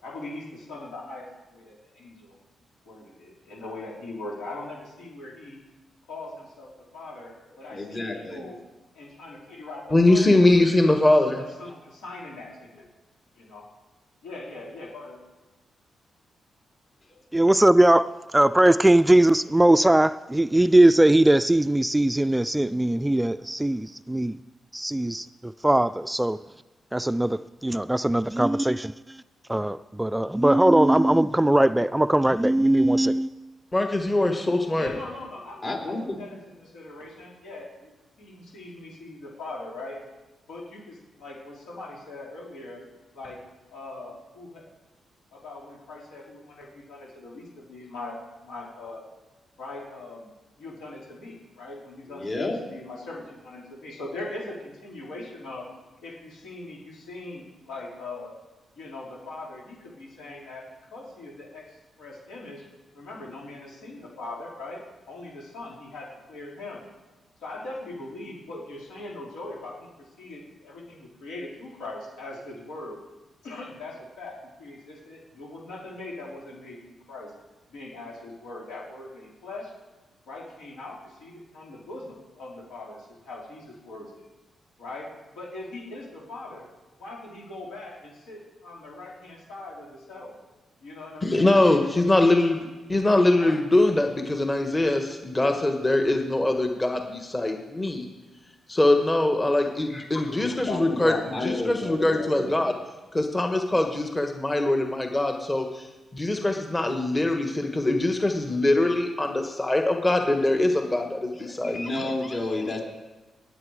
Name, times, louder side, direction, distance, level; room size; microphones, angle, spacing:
voice 1, 0.0-2.4 2.9-5.6 6.1-6.7 6.9-8.6 8.9-10.5 11.0-12.5 13.5-13.6 14.2-15.2 34.7-37.9 38.2-40.0 40.5-42.8 43.1-43.4 43.7-44.6 45.3-48.2 48.4-49.0 49.6-50.3 50.6-55.7 56.0-58.3 58.8-60.6 60.9-62.7 62.9-64.8 65.1-66.8 67.4-73.0 73.4-74.3 74.6-76.8 77.1-77.3 77.7-79.7 80.3-84.2 84.8-86.7 87.0-90.3 90.8-92.2 93.4-93.6, left 2 dB, 90° left, 3.5 m, -40 dB
voice 2, 7.7-8.4 35.6-36.2 52.1-52.6 99.9-102.5 111.3-112.8, left 2 dB, 50° left, 3.6 m, -31 dB
voice 3, 9.9-11.4 33.7-34.9 91.2-98.1 98.7-102.7 103.1-112.1, left 2 dB, 25° left, 1.4 m, -22 dB
voice 4, 17.3-24.4 24.7-26.4 26.9-29.2 29.5-33.3, right 1 dB, 10° right, 0.3 m, -20 dB
18.5 x 8.2 x 4.8 m
cardioid pair, 60°, 0 cm